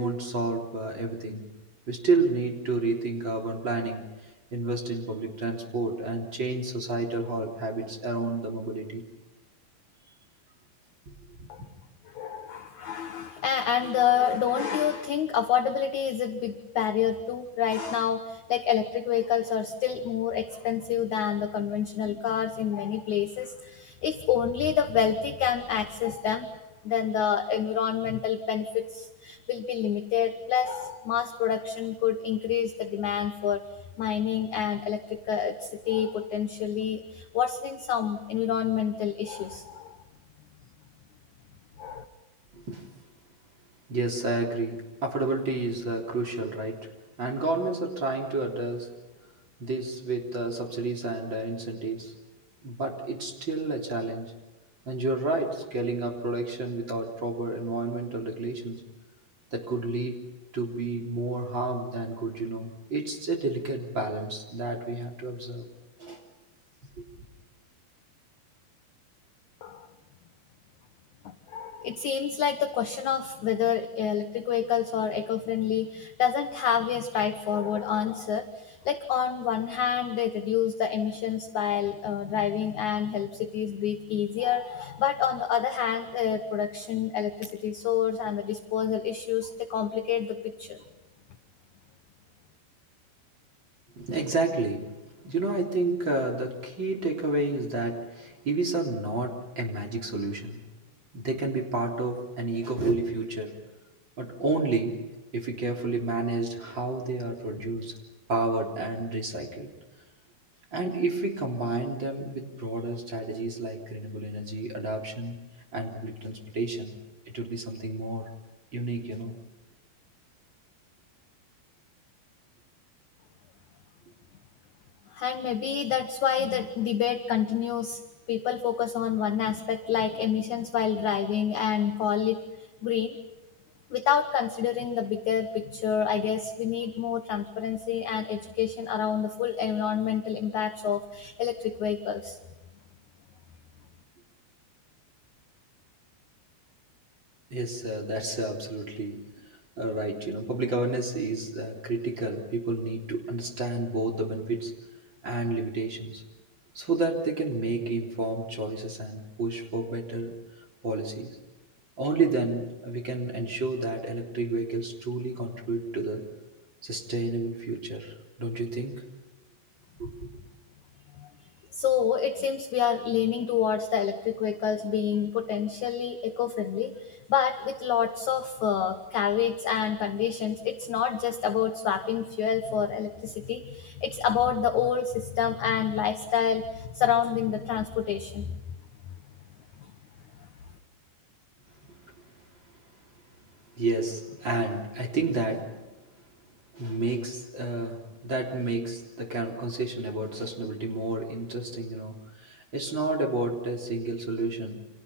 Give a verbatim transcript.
won't solve uh, everything. We still need to rethink urban planning, invest in public transport, and change societal ha- habits around the mobility. A- And uh, don't you think affordability is a big barrier too right now? Like electric vehicles are still more expensive than the conventional cars in many places. If only the wealthy can access them, then the environmental benefits will be limited. Plus, mass production could increase the demand for mining and electricity, potentially worsening some environmental issues. Yes, I agree. Affordability is uh, crucial, right? And governments are trying to address this with uh, subsidies and uh, incentives, but it's still a challenge. And you're right, scaling up production without proper environmental regulations that could lead to be more harm than good, you know. It's a delicate balance that we have to observe. It seems like the question of whether electric vehicles are eco-friendly doesn't have a straightforward answer. Like on one hand, they reduce the emissions while uh, driving and help cities breathe easier. But on the other hand, their production, electricity source, and the disposal issues they complicate the picture. Exactly. You know, I think uh, the key takeaway is that E Vs are not a magic solution. They can be part of an eco friendly future, but only if we carefully manage how they are produced, powered, and recycled. And if we combine them with broader strategies like renewable energy adoption and public transportation, it will be something more unique, you know. And maybe that's why the debate continues. People focus on one aspect like emissions while driving and call it green without considering the bigger picture. I guess we need more transparency and education around the full environmental impacts of electric vehicles. Yes, uh, that's absolutely uh, right. You know, public awareness is uh, critical. People need to understand both the benefits and limitations so that they can make informed choices and push for better policies. Only then we can ensure that electric vehicles truly contribute to the sustainable future. Don't you think? So it seems we are leaning towards the electric vehicles being potentially eco-friendly, but with lots of uh, caveats and conditions. It's not just about swapping fuel for electricity; it's about the old system and lifestyle surrounding the transportation. Yes, and I think that makes uh, that makes the con- conversation about sustainability more interesting. You know, it's not about a single solution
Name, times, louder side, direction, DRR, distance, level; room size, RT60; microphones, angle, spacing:
voice 1, 0.0-1.5 1.9-4.1 4.5-9.0 11.1-11.2 11.4-11.7 42.5-42.9 43.9-49.0 49.6-52.2 52.6-54.4 54.9-58.8 59.5-60.2 60.5-65.7 66.0-66.2 67.0-67.3 93.9-95.0 95.2-100.6 101.1-103.6 104.2-105.0 105.3-108.0 108.3-109.7 110.7-115.4 115.7-116.9 117.3-118.3 118.7-119.4 147.5-149.4 149.8-154.8 155.2-156.2 156.7-160.4 160.8-161.4 162.0-166.3 166.8-169.0 170.0-170.3 192.0-192.3 193.8-195.9 196.7-204.8, right 2 dB, 30° right, 1 dB, 3.8 m, -30 dB
voice 2, 12.1-26.5 26.8-33.6 34.0-40.0 41.8-42.0 69.6-69.9 71.3-90.8 125.1-128.0 128.3-132.4 132.8-133.2 133.9-142.4 171.2-171.3 171.7-188.5 189.8-189.9, left 8 dB, 70° left, 7 dB, 1.9 m, -28 dB
30.0 x 27.5 x 5.8 m, 1.1 s
omnidirectional pair, 4.8 m